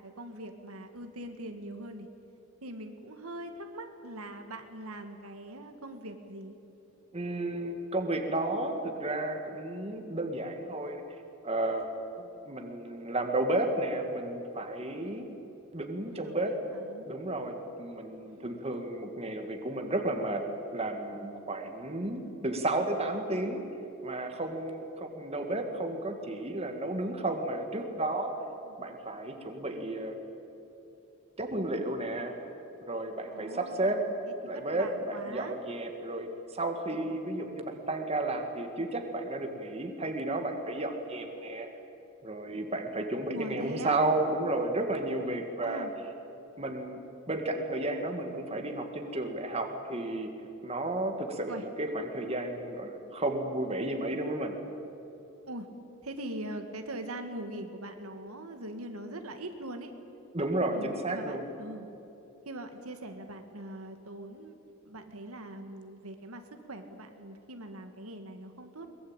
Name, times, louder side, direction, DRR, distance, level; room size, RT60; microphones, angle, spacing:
voice 1, 0.0-2.1 2.6-6.6 16.1-17.1 18.3-18.6 28.6-28.8 33.3-34.0 34.4-35.6 43.3-44.0 45.6-45.9 51.5-51.6 55.5-55.7 56.0-59.9 60.7-61.9 62.5-64.6 64.8-68.9, right 1 dB, 80° right, 6 dB, 2.0 m, -42 dB
voice 2, 7.1-11.0 11.4-15.3 15.7-16.5 17.1-20.4 20.7-23.6 24.0-28.3 28.8-30.2 31.4-32.3 32.8-34.0 34.4-41.7 42.2-45.9 46.6-47.0 47.3-50.3 50.6-54.6 60.3-61.5, right 2 dB, 30° right, 4 dB, 2.0 m, -32 dB
22.5 x 21.5 x 8.9 m, 3.0 s
head